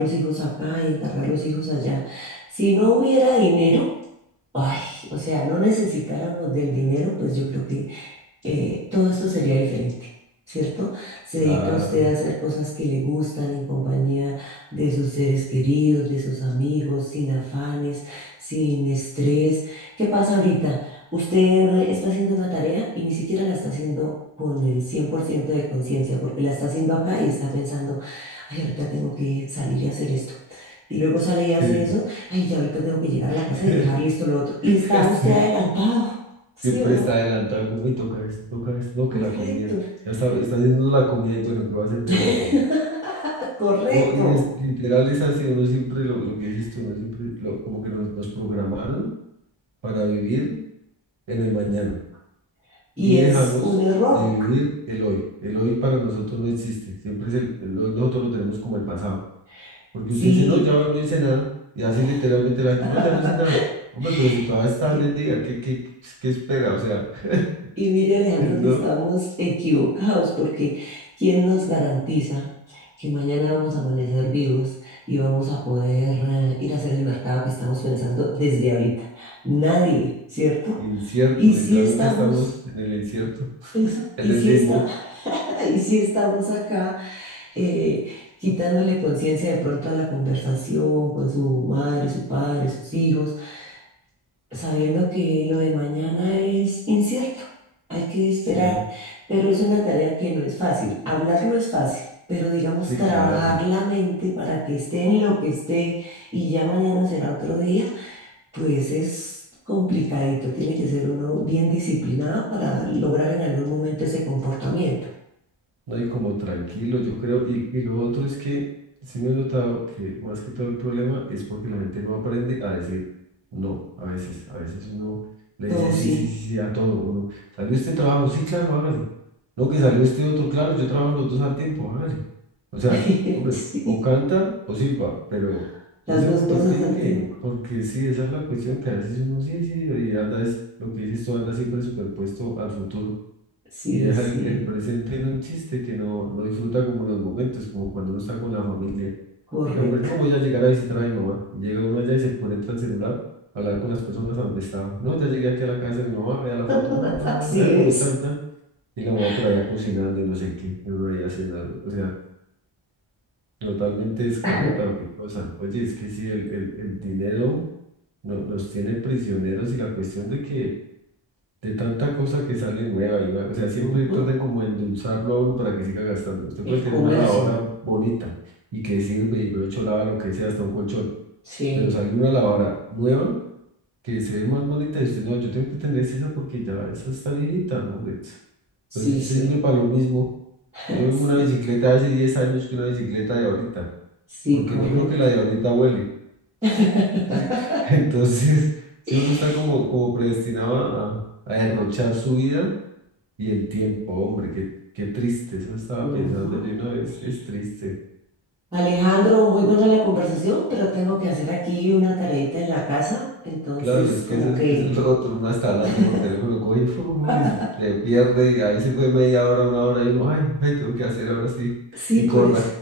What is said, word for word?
los hijos acá, enterrar los hijos allá. Si no hubiera dinero, ay, o sea, no necesitáramos del dinero, pues yo creo que eh, todo esto sería diferente, ¿cierto? Se dedica usted a Claro. hacer cosas que le gustan en compañía de sus seres queridos, de sus amigos, sin afanes, sin estrés. ¿Qué pasa ahorita? Usted está haciendo una tarea y ni siquiera la está haciendo con el cien por ciento de conciencia, porque la está haciendo acá y está pensando, ay, ahorita tengo que salir y hacer esto. Y luego sale y hace Sí. eso, ay, ya ahorita tengo que llegar a la casa y dejar listo lo otro. Y está usted Sí. adelantado, ¿sí o Siempre está no? adelantado, como, "Uy, toca esto, toca esto, toca la comida". Correcto. Ya está, está haciendo la comida y bueno, ¿qué va a hacer con la comida? No, y es, Correcto. literal es así, uno siempre, lo, lo que dices tú, uno siempre, lo- como que nos, nos programaron para vivir en el mañana y Y es un dejamos de error. vivir el hoy. El hoy para nosotros no existe, siempre es el, el hoy nosotros lo tenemos como el pasado. Porque usted dice, no, ya Sí. no hice nada, y así literalmente la gente, no, ya no hice nada. Hombre, pero si todavía está en el día, ¿qué, qué, qué espera? O sea, Y mire, Alejandro, que ¿no? estamos equivocados porque ¿quién nos garantiza que mañana vamos a amanecer vivos y vamos a poder eh, ir a hacer el mercado que estamos pensando desde ahorita? Nadie, ¿cierto? Y Incierto, si literalmente estamos estamos en el incierto, eso, en y el si está, limbo. y si estamos acá eh, quitándole conciencia de pronto a la conversación con su madre, su padre, sus hijos, sabiendo que lo de mañana es incierto, hay que esperar, Sí, pero es una tarea que no es fácil. Hablar no es fácil, pero digamos sí, trabajar claro. la mente para que esté en lo que esté y ya mañana será otro día, pues es complicadito, tiene que ser uno bien disciplinado para lograr en algún momento ese comportamiento. No hay como tranquilo, yo creo. Y, y lo otro es que sí me he notado que más que todo el problema es porque la gente no aprende a decir no. A veces, a veces uno le dice No, sí, sí, sí, sí, sí a todo. Uno, ¿salió este trabajo? Sí, claro, hágale. No, que salió este otro, claro, yo trabajo los dos al tiempo, hágale. O sea, hombre, o sí, canta o silba, pero no las se dos cosas al tiempo. multiplique, porque sí, esa es la cuestión que a veces uno sí, sí, y anda, es lo que dices tú, anda siempre superpuesto al futuro. Y Sí, deja el, el sí, presente en un chiste que no, no disfruta como los momentos, como cuando uno está con la familia. Que hombre, correcto. ¿cómo ya llegar a visitar a mi mamá? Llega uno allá y se conecta al celular a hablar con las personas a donde estaba. No, ya llegué aquí a la casa de mi mamá, vea la foto, ah, Así vea cómo es. está. Y la mamá por allá cocinando y no sé qué, y uno ahí haciendo. O sea, totalmente desconectado. ¿Qué cosa? Oye, es que si el, el, el dinero no- nos tiene prisioneros y la cuestión de que de tanta cosa que sale nueva, y va- o sea, siempre tratan Ujú. como de endulzarlo a uno para que siga gastando. Usted puede El tener una lavadora comercio. bonita y que sirve y de hecho lava lo que sea, hasta un colchón, pero Sí, sale una lavadora nueva que se ve más bonita y usted, no, yo tengo que tener esa porque ya esa está viejita, ¿no? Hombre, pero si sí, sirve sí. para lo mismo, yo veo una Sí, bicicleta de hace diez años que una bicicleta de ahorita, sí, porque no creo que la correcto. de ahorita huele. Entonces, si uno está como, como predestinado a, a derrochar su vida y el tiempo, hombre, qué, qué triste, eso estaba pensando yo Ujú. una vez, es triste. Alejandro, muy buena la conversación, pero tengo que hacer aquí una tareita en la casa, Claro, y es entonces que como eso, eso es que lo otro, uno está hablando por teléfono, coge y ¡fum! Y se pierde, y ahí se fue media hora, una hora, y uno, ay, ay, tengo que hacer ahora sí, y sí, corra. pues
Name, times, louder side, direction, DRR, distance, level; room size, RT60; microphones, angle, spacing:
voice 1, 0.0-3.9 4.5-8.1 8.4-10.1 10.5-24.1 24.4-36.1 36.6-37.1 39.1-39.8 42.1-44.4 53.0-53.3 53.6-54.3 59.5-59.8 60.2-60.7 61.9-62.1 62.9-63.1 63.4-63.6 64.0-64.3 64.8-65.0 67.8-80.8 81.4-82.4 83.7-84.9 85.2-93.8 94.5-97.4 97.9-102.0 102.3-108.3 108.5-109.4 109.7-115.0 125.7-126.3 132.9-133.9 136.1-137.2 143.7-144.6 149.5-149.9 156.7-158.0 159.2-159.4 164.4-164.7 173.8-174.2 176.6-177.5 181.5-181.9 189.0-189.5 190.7-191.0 194.4-195.1 196.6-197.8 199.1-199.5 206.0-206.6 208.7-215.0 215.8-216.3 217.2-217.7 221.9-222.5, equal, 15° right, -12 dB, 1.0 m, -22 dB
voice 2, 11.4-12.0 31.6-31.9 33.3-33.9 34.7-35.4 36.6-39.7 40.0-42.5 43.9-49.1 49.8-50.6 51.3-52.0 53.0-53.7 54.1-56.8 57.0-59.2 59.9-61.5 61.8-63.5 64.0-65.8 66.0-67.5 68.4-68.8 80.8-83.9 84.2-84.8 98.5-98.8 102.9-103.5 115.9-118.6 119.1-123.0 123.5-125.2 125.6-129.0 129.6-132.2 132.7-133.0 133.3-133.5 133.9-135.6 136.1-140.5 140.8-143.1 143.9-149.1 149.7-153.2 153.5-158.3 159.0-162.1 163.6-164.9 165.2-167.6 168.2-170.7 171.6-178.3 178.7-181.1 181.7-183.3 184.0-188.4 188.9-190.3 190.9-193.8 194.5-196.0 197.3-198.7 199.1-201.2 201.5-202.7 203.4-204.7 204.9-207.9 213.8-222.6, right 1 dB, 65° right, -3 dB, 0.8 m, -23 dB
2.8 x 2.1 x 2.5 m, 0.79 s
wide cardioid pair, 80°, 48 cm